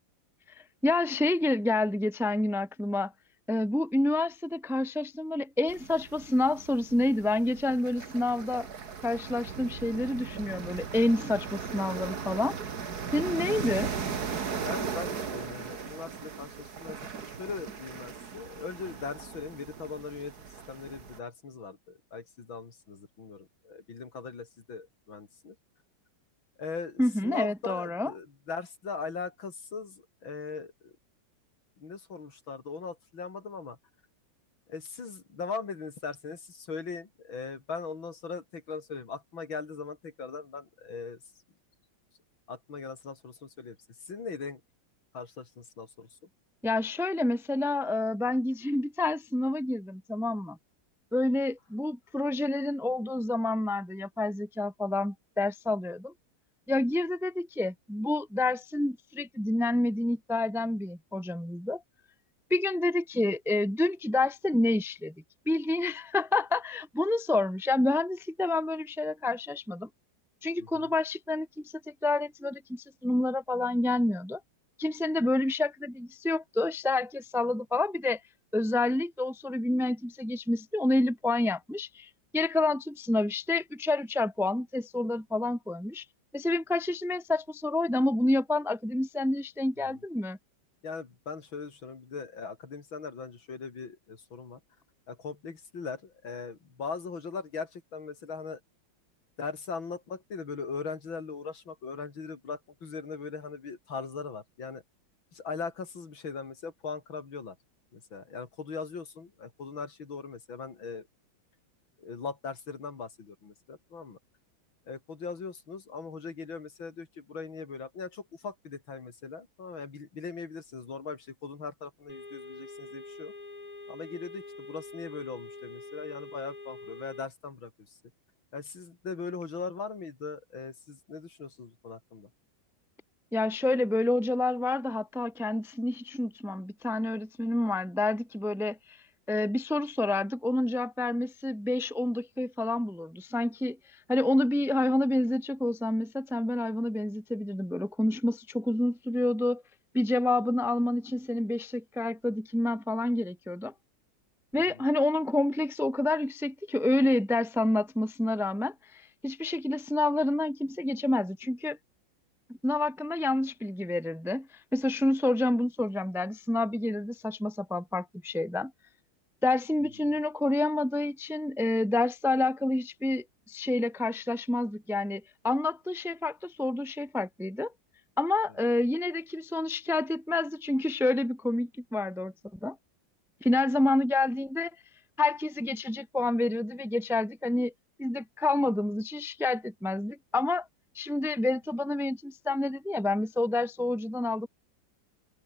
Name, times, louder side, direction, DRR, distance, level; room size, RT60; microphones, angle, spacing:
voice 1, 0.8-3.1 3.5-8.7 9.0-12.6 13.1-13.9 27.0-28.1 46.6-50.6 51.1-56.1 56.7-61.8 62.5-65.1 65.5-69.9 70.4-71.5 72.0-74.4 74.8-78.2 78.5-86.0 86.3-90.4 133.3-139.0 139.3-143.8 144.1-149.6 149.9-153.7 154.5-161.8 162.6-168.7 169.4-177.7 178.2-182.3 182.6-182.7 183.4-184.7 185.2-187.7 188.0-190.7 190.9-194.5, left 2 dB, ahead, 0.9 m, -28 dB
sound 1, 5.7-21.2, right 6 dB, 50° right, 2.4 m, -38 dB
voice 2, 13.4-13.7 14.6-20.3 20.7-25.6 26.6-30.9 31.8-33.8 34.7-41.2 42.5-43.8 44.1-44.6 45.1-46.1 70.6-70.9 89.9-90.0 90.8-94.6 95.1-98.6 99.4-104.8 105.3-107.6 107.9-111.1 112.0-114.2 114.9-123.3 123.9-127.7 128.5-132.3 154.7-154.8, left 5 dB, 75° left, 3.9 m, -39 dB
sound 2, 122.1-127.2, left 3 dB, 20° left, 1.9 m, -45 dB
open air
omnidirectional pair, 2.1 m